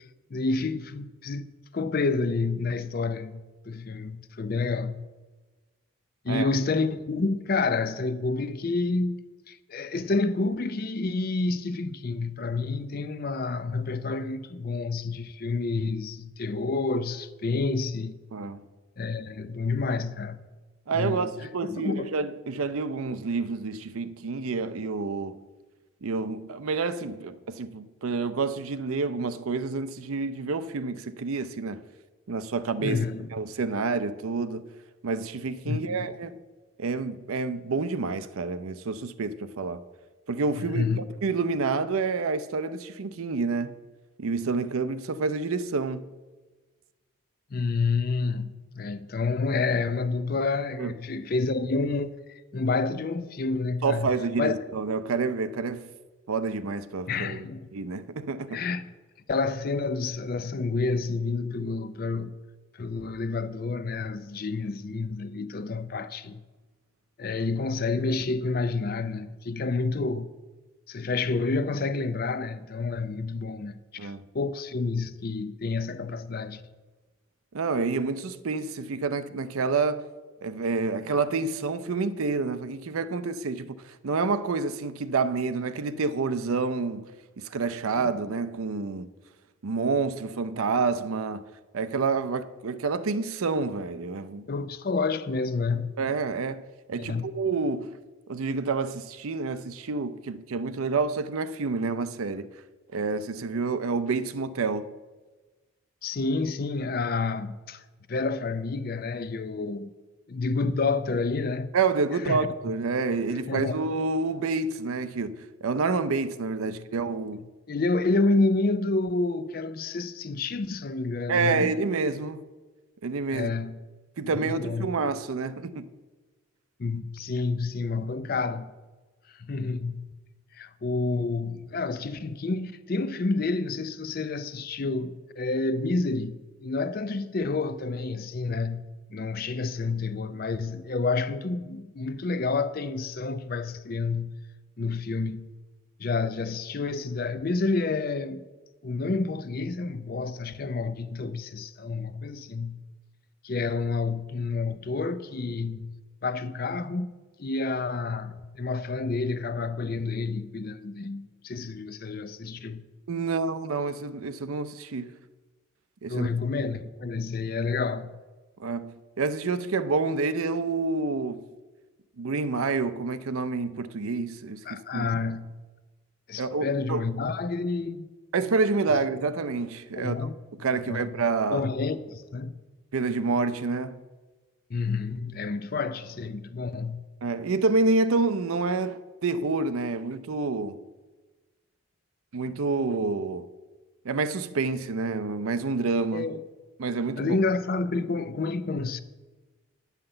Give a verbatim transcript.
E fi- fi- ficou preso ali na história do filme. Foi bem legal. E o É, Stanley Kubrick, cara, Stanley Kubrick, é, Stanley Kubrick e Stephen King, para mim, tem uma, um repertório muito bom assim, de filmes de terror, suspense, ah. é bom demais, cara. Ah, eu gosto, tipo assim, eu já, eu já li alguns livros do Stephen King e, eu, e eu, e eu- melhor assim, assim, por- eu gosto de ler algumas coisas antes de, de ver o filme que você cria, assim, né, na sua cabeça, né, Uhum, o cenário, tudo. Mas Stephen King uhum, é, é, é bom demais, cara. Eu sou suspeito para falar. Porque o filme, tanto que o uhum. Iluminado é a história do Stephen King, né? E o Stanley Kubrick só faz a direção. Hum, é, então é uma dupla, fe- fez ali um, um baita de um filme, né, Só cara? faz a Mas direção, né? O cara é, o cara é foda demais pra, pra dirigir, né? aquela cena do, da sangueira assim, vindo pelo, pelo, pelo elevador, né? As gêmeazinhas ali, toda uma parte. É, ele consegue mexer com o imaginário, né? Fica muito. Você fecha o olho e já consegue lembrar, né? Então é muito bom, né? Acho que É. poucos filmes que têm essa capacidade. Não, e é muito suspense, você fica na, naquela é, é, aquela tensão o filme inteiro, né? Fala, O que, que vai acontecer? Tipo, não é uma coisa assim que dá medo, não é aquele terrorzão escrachado, né? Com monstro, fantasma, é aquela, aquela tensão, velho. É o psicológico mesmo, né? É, é, é tipo outro dia que eu tava assistindo, né? Assistiu, que, que é muito legal, só que não é filme, né? É uma série. É, se você viu, é o Bates Motel. Sim, sim. A Vera Farmiga, né? E o The Good Doctor ali, né? É, o The Good Doctor, né? Ele faz o, o Bates, né? Que é o Norman Bates, na verdade, que ele é o. Ele é, o- ele é o menininho do que era do Sexto Sentido, se não me engano, É, né? ele mesmo. Ele mesmo. É, Que também é muito outro bom. filmaço, né? Sim, sim, uma pancada. O, ah, o Stephen King tem um filme dele, não sei se você já assistiu, é Misery. E não é tanto de terror também, assim, né? Não chega a ser um terror, mas eu acho muito, muito legal a tensão que vai se criando no filme. Já, já assistiu esse da Misery é o nome em português é um bosta, acho que é Maldita Obsessão, uma coisa assim. Que é um, au- um autor que bate o carro e a, e uma fã dele acaba acolhendo ele e cuidando dele. Não sei se você já assistiu. Não, não, esse, esse eu não assisti. Esse Eu eu não. recomendo, recomendo. Esse aí é legal. É. Eu assisti outro que é bom dele, é o Green Mile, como é que é o nome em português? Eu esqueci. A É Espera de um o, Milagre. A Espera de um Milagre, exatamente. É o, do- Aham. o cara que vai Tom pra Hanks, né? pena de morte, né? Uhum. É muito forte, isso aí é muito bom. É, e também nem é tão, não é terror, né? É muito, muito, é mais suspense, né? Mais um drama, mas é muito Mas é bom. engraçado que ele, como como ele consegue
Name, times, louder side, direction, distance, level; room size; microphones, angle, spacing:
voice 1, 0.3-5.1 6.2-9.2 9.5-18.1 19.0-20.4 20.9-21.3 21.7-22.2 32.8-33.3 35.6-36.1 40.6-41.1 47.5-54.1 54.4-54.6 57.1-57.7 58.5-58.9 59.3-62.3 62.7-66.4 67.2-70.3 70.9-76.6 94.5-96.0 97.0-97.3 106.0-107.8 108.1-109.9 110.3-111.7 112.3-112.5 113.5-113.8 116.6-116.7 117.7-121.7 123.3-123.8 124.2-125.0 126.8-128.7 129.5-130.0 130.6-144.4 144.8-145.5 146.0-148.5 148.8-152.8 153.4-157.1 157.4-162.9 166.1-168.1 174.7-175.6 176.3-178.1 180.0-180.3 180.7-181.1 181.5-182.6 184.7-187.0 196.1-196.4 197.2-199.0, left 3 dB, 45° left, 0.5 m, -29 dB
voice 2, 18.3-18.6 20.9-25.4 26.0-31.8 32.3-33.0 33.3-34.7 35.0-36.3 36.8-39.8 40.3-43.7 44.2-46.1 50.8-50.9 53.8-55.9 56.3-57.5 57.7-58.6 74.0-74.3 77.5-80.1 80.4-87.1 87.4-89.1 89.6-91.4 91.7-94.5 96.0-98.0 98.3-102.5 102.9-104.9 111.7-117.4 121.3-122.4 123.0-123.5 124.2-125.9 163.1-165.2 166.0-166.3 168.6-171.4 172.2-175.1 176.4-177.0 178.3-180.2 180.6-181.6 182.9-184.0 187.2-190.8 192.3-193.5 194.0-196.3 196.8-197.4, right 4 dB, 90° right, 0.5 m, -28 dB
9.9 x 5.8 x 7.8 m
head